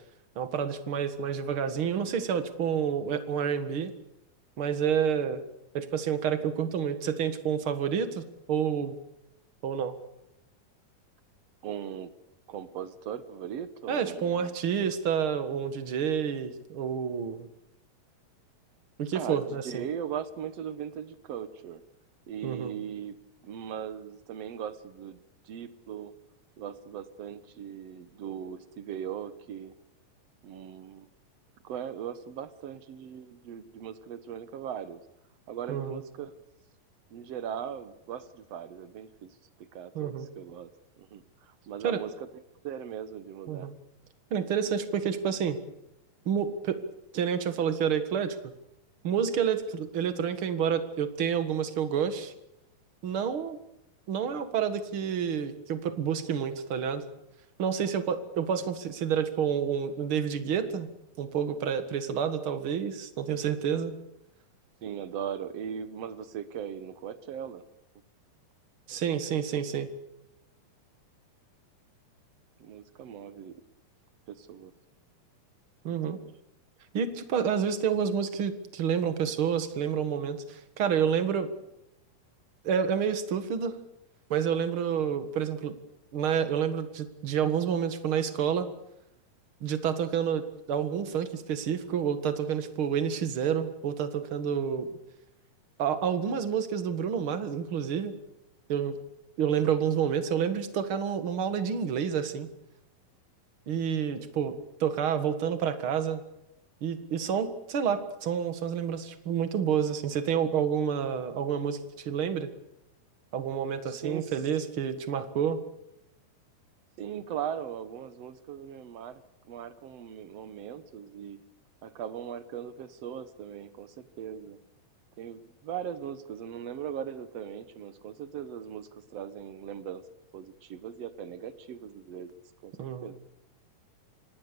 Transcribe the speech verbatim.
É uma parada, tipo, mais, mais devagarzinho. Eu não sei se é, tipo, um, um R and B, mas é, é, tipo assim, um cara que eu curto muito. Você tem, tipo, um favorito ou, ou não? Um compositor favorito? É, tipo, um artista, um D J, ou o que ah, for, D J, assim. Eu gosto muito do Vintage Culture, e, uhum. mas também gosto do Diplo, gosto bastante do Steve Aoki, hum, eu gosto bastante de, de, de música eletrônica, vários. Agora, uhum. música em geral, gosto de vários, é bem difícil explicar todos uhum. que eu gosto. Uhum. Mas Cara, a música tem poder mesmo de mudar. Uhum. É interessante porque, tipo assim, que nem eu tinha falado que era eclético, música eletro, eletrônica, embora eu tenha algumas que eu goste, não, não é uma parada que, que eu busque muito, tá ligado? Não sei se eu, eu posso considerar, tipo, um, um David Guetta, um pouco pra, pra esse lado, talvez, não tenho certeza. Sim, adoro. E, mas você quer ir no Coachella? Sim, sim, sim, sim. Música move pessoas. Uhum. E, tipo, às vezes tem algumas músicas que, que lembram pessoas, que lembram momentos. Cara, eu lembro... É, é meio estúpido, mas eu lembro, por exemplo, na, eu lembro de, de alguns momentos, tipo, na escola, de estar tá tocando algum funk específico, ou tá tocando, tipo, N X Zero, ou tá tocando a, algumas músicas do Bruno Mars, inclusive. Eu, eu lembro alguns momentos. Eu lembro de tocar no, numa aula de inglês, assim. E, tipo, tocar voltando pra casa. E, e são, sei lá, são, são as lembranças, tipo, muito boas, assim. Você tem alguma, alguma música que te lembre? Algum momento, assim, sim, feliz, que te marcou? Sim, claro. Algumas músicas me marcam, marcam momentos e acabam marcando pessoas também, com certeza. Tem várias músicas, eu não lembro agora exatamente, mas com certeza as músicas trazem lembranças positivas e até negativas, às vezes, com certeza. Uhum.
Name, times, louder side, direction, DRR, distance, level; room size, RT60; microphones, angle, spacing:
voice 1, 0.4-3.9 4.6-5.4 5.7-9.0 9.6-9.9 13.9-17.5 19.0-19.8 22.4-22.7 35.7-36.0 40.0-40.3 41.8-42.0 43.5-43.7 44.3-45.6 46.3-46.8 47.1-48.4 49.0-52.3 53.0-53.6 54.1-57.0 57.6-60.9 61.2-63.9 68.9-69.9 75.8-76.2 76.9-81.5 82.6-83.8 84.3-85.7 86.1-88.7 89.6-94.9 95.8-98.2 98.7-99.0 99.4-102.5 103.7-104.5 104.8-106.2 106.8-112.5 113.3-115.6 132.8-133.1, right 7 dB, 45° right, 10 dB, 2.0 m, -29 dB
voice 2, 11.6-12.1 12.5-14.9 19.1-21.8 22.3-23.2 23.4-26.1 26.6-29.7 30.4-31.1 31.6-35.0 35.5-36.3 37.1-39.3 39.7-40.7 41.0-42.3 42.6-43.7 44.4-44.6 64.8-67.6 72.6-73.6 74.3-74.7 76.0-76.2 113.9-114.3 117.0-119.2 119.5-121.4 121.8-124.6 125.2-130.0 130.3-132.3 132.6-132.7 133.0-133.2, right 9 dB, 60° right, 13 dB, 1.7 m, -39 dB
26.5 x 19.0 x 6.8 m, 0.85 s
omnidirectional pair, 4.2 m